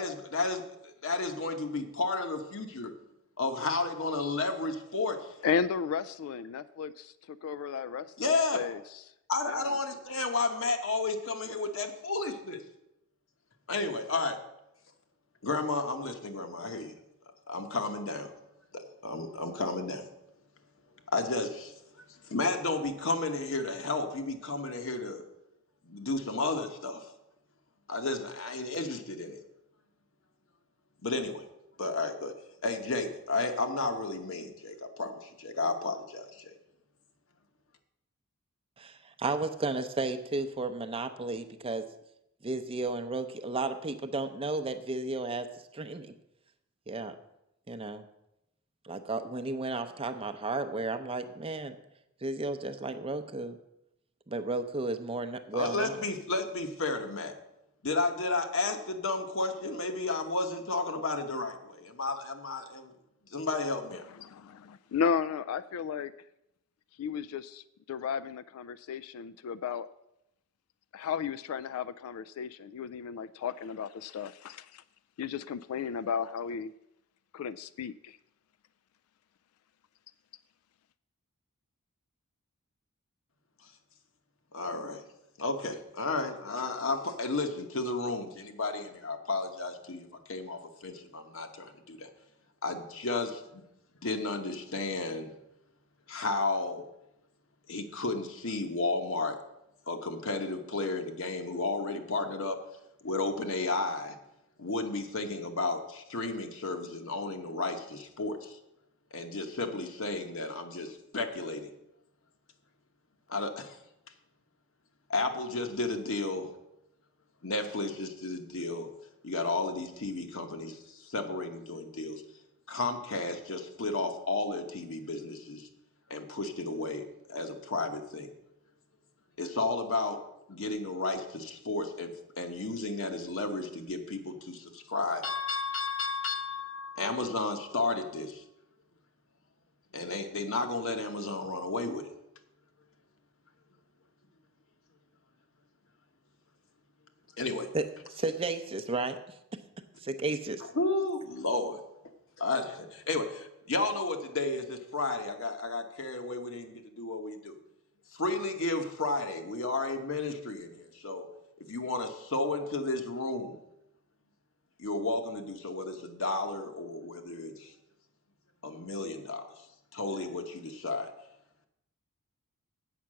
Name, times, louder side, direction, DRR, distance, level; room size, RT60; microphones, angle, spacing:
voice 1, 0.0-2.9 3.4-5.3 8.2-8.7 9.3-12.6 13.7-14.4 15.4-16.9 17.5-18.3 18.7-20.1 21.1-25.2 25.8-27.1 27.9-29.4 31.0-31.4 31.8-32.3 32.6-36.5 55.5-57.4 57.8-62.9 63.3-64.0 84.5-85.0 85.4-92.1 92.6-93.6 94.0-95.3 96.1-96.9 97.7-99.4 99.9-102.6 103.0-104.1 104.6-108.6 109.1-111.7 113.3-113.8 115.1-116.5 117.4-118.9 119.2-122.2 122.7-125.7 126.1-128.3 129.4-130.2 130.5-138.4 139.9-142.1 147.4-147.7 150.7-151.8 152.4-157.5 158.1-161.3 161.7-163.6 164.8-167.7 168.6-169.5 169.9-171.1, left 3 dB, 65° left, 6 dB, 1.1 m, -32 dB
voice 2, 5.4-9.0 9.5-9.7 64.2-66.1 67.0-69.9 70.9-74.8 75.2-76.7 77.3-78.2, left 6 dB, 80° left, 13 dB, 0.3 m, -34 dB
voice 3, 38.8-41.9 42.4-46.1 46.9-47.2 47.7-48.1 48.8-51.8 52.2-53.6 54.3-56.0 147.7-149.2 150.0-150.7, right 2 dB, 25° right, 9 dB, 0.6 m, -33 dB
8.1 x 5.8 x 7.5 m, 0.84 s
head